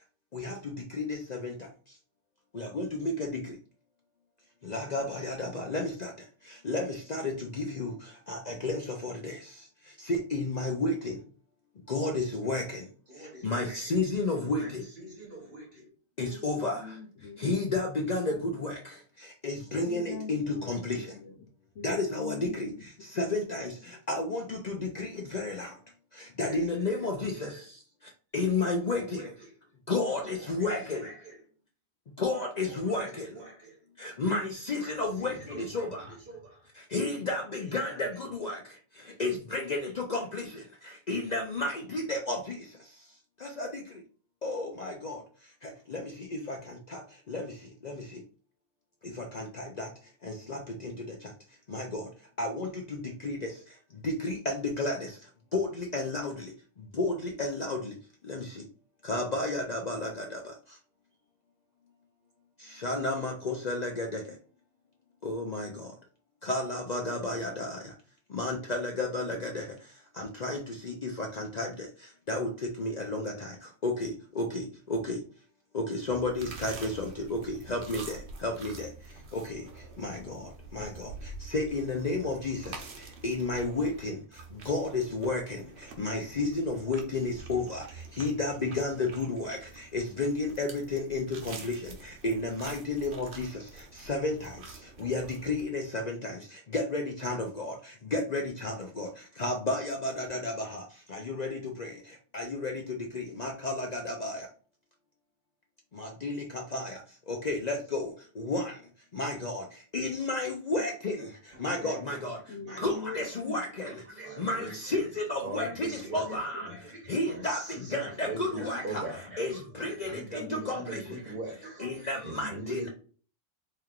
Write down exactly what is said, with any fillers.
We have to decree this seven times. We are going to make a decree. Let me start it. Let me start it to give you a, a glimpse of what it is. See, in my waiting, God is working. My season of waiting is over. He that began a good work is bringing it into completion. That is our decree. Seven times. I want you to decree it very loud. That in the name of Jesus, in my waiting, God is working. God is working. My season of waiting is over. He that began the good work is bringing it to completion. In the mighty name of Jesus. That's a decree. Oh my God. Hey, let me see if I can type. Let me see. Let me see. If I can type that and slap it into the chat. My God, I want you to decree this. Decree and declare this. Boldly and loudly. Boldly and loudly. Let me see. Kabaya dabalagadaba. Shana makoselegedege. Oh my God. Kalabagabayadaya. Mantelegabalagadege. I'm trying to see if I can type that. That will take me a longer time. Okay, okay, okay. Okay, somebody is typing something. Okay, help me there. Help me there. Okay, my God, my God. Say in the name of Jesus, in my waiting, God is working. My season of waiting is over. He that began the good work is bringing everything into completion. In the mighty name of Jesus, seven times. We are decreeing it seven times. Get ready, child of God. Get ready, child of God. Are you ready to pray? Are you ready to decree? Makalagadabaya. Madili kapaya. Okay, let's go. One. My God, in my waiting, my God, my God, God is working. My season of waiting is over. He that began the good work is bringing it into completion. In the mighty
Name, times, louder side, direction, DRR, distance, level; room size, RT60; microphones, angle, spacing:
voice 1, 2.5-3.3 4.7-6.1 6.6-7.9 8.3-9.3 10.1-11.1 11.9-12.6 13.4-14.8 16.2-16.8 17.4-18.7 19.4-21.0 21.8-22.7 23.2-23.7 24.1-25.7 26.4-27.5 28.3-29.2 29.9-31.0 32.2-33.3 34.0-35.3 35.7-36.0 36.9-38.6 39.2-39.8 40.1-40.4 41.1-42.4 43.6-43.7 44.4-45.2 45.9-46.0 46.5-46.6 46.9-47.0 47.3-47.4 49.3-49.4 49.8-49.9 50.5-50.6 50.8-50.9 51.7-52.0 52.4-52.7 53.2-53.4 54.2-55.0 55.5-56.3 57.0-57.8 58.3-58.4 59.1-60.4 62.8-64.1 65.2-65.7 66.5-67.8 68.3-69.6 70.4-70.6 70.8-71.7 72.3-72.5 72.8-73.5 73.8-74.1 74.4-74.6 74.9-75.2 75.7-78.0 78.4-78.9 79.5-79.6 80.0-80.4 80.7-80.9 81.5-82.6 83.2-84.1 84.7-85.4 86.0-87.8 88.2-89.6 89.9-91.7 92.2-93.5 94.1-94.5 95.0-96.3 96.7-97.7 98.1-99.1 99.4-100.8 101.1-101.5 101.8-101.9 102.3-102.7 103.1-104.4 106.0-106.3 106.7-106.9 107.3-108.1 108.4-108.6 109.1-109.6 109.9-111.1 111.6-112.4 112.8-113.9 114.4-116.7 117.1-117.6 117.9-119.0 119.4-119.5 119.8-121.0 121.8-122.9, left 2 dB, 45° left, 2 dB, 0.6 m, -31 dB
voice 2, 13.1-13.9 14.5-15.9 25.4-25.8 26.5-27.7 28.6-29.5 30.2-31.4 32.6-33.9 34.7-36.7 37.5-38.2 111.5-113.4 113.8-115.1 115.4-122.9, right 2 dB, 50° right, 0 dB, 1.1 m, -43 dB
voice 3, 16.2-17.4 18.0-18.5 19.9-21.5 21.7-22.9 23.1-23.9 111.8-111.9 112.5-113.6 115.5-116.8 118.2-119.0 120.4-121.5 122.1-122.6, left 5 dB, 70° left, 6 dB, 1.0 m, -44 dB
sound 1, 76.1-95.6, right 4 dB, 65° right, 1.1 m, -47 dB
4.3 x 3.4 x 2.4 m, 0.40 s
omnidirectional pair, 1.2 m